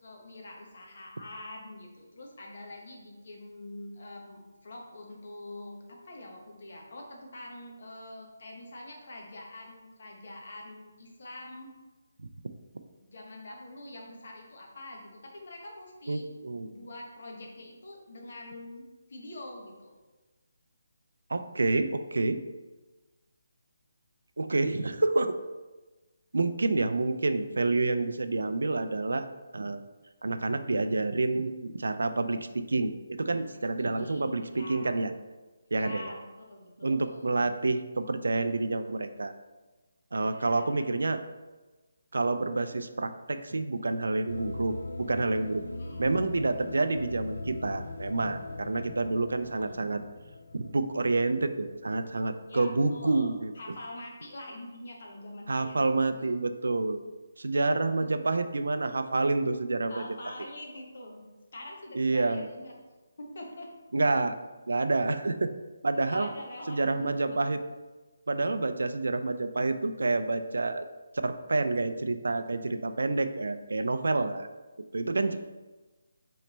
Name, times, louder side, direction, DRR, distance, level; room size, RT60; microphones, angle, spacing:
voice 1, 0.0-11.7 13.0-16.3 16.7-19.9 33.4-33.6 34.0-35.0 35.7-37.3 40.2-40.9 45.8-46.1 49.2-49.8 52.5-53.3 53.5-56.3 58.0-58.1 59.9-61.2 61.5-62.7 63.2-63.7 65.9-67.4 75.3-75.4, left 1 dB, 50° left, 0 dB, 0.9 m, -45 dB
voice 2, 16.1-16.7 21.3-22.4 24.4-25.4 26.3-29.3 29.5-29.8 30.2-35.1 35.7-36.1 36.8-39.3 40.1-41.2 42.1-45.6 46.0-50.0 50.5-53.5 55.5-57.0 57.4-60.0 61.9-62.5 63.9-64.4 64.7-65.5 65.8-66.3 66.7-67.6 68.3-70.9 71.2-74.5 74.9-75.4, right 3 dB, 85° right, 9 dB, 0.3 m, -28 dB
sound 1, 44.3-52.5, left 2 dB, 80° left, 0.3 m, -41 dB
4.1 x 3.1 x 3.0 m, 1.2 s
hypercardioid pair, 170°, 0 cm